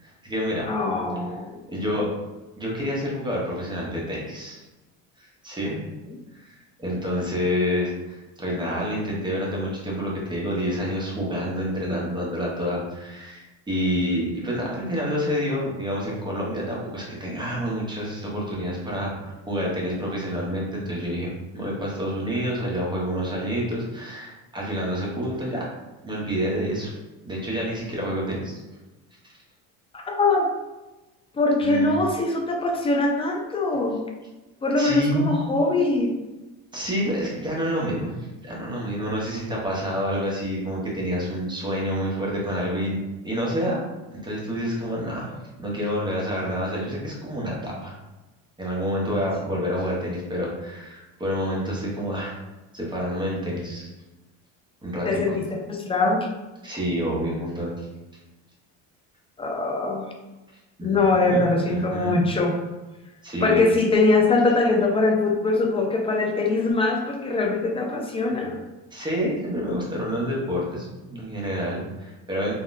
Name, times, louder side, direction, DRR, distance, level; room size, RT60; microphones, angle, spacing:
voice 1, 0.0-0.7 1.7-2.1 2.6-4.6 5.2-5.8 6.3-21.3 21.5-25.7 26.0-27.0 27.2-28.6 29.2-29.3 31.6-32.0 34.8-35.5 36.7-43.0 43.2-43.8 44.1-47.9 48.6-52.4 52.7-53.9 54.8-55.4 56.6-57.8 60.8-62.2 63.2-63.7 68.9-72.6, equal, 15° right, -4 dB, 0.8 m, -28 dB
voice 2, 0.7-1.6 29.9-30.5 31.3-34.0 34.6-36.1 55.0-56.3 59.4-60.1 60.8-62.6 63.4-68.6, left 3 dB, 15° left, 1 dB, 0.3 m, -22 dB
3.6 x 2.1 x 2.5 m, 1.1 s
cardioid pair, 120°, 35 cm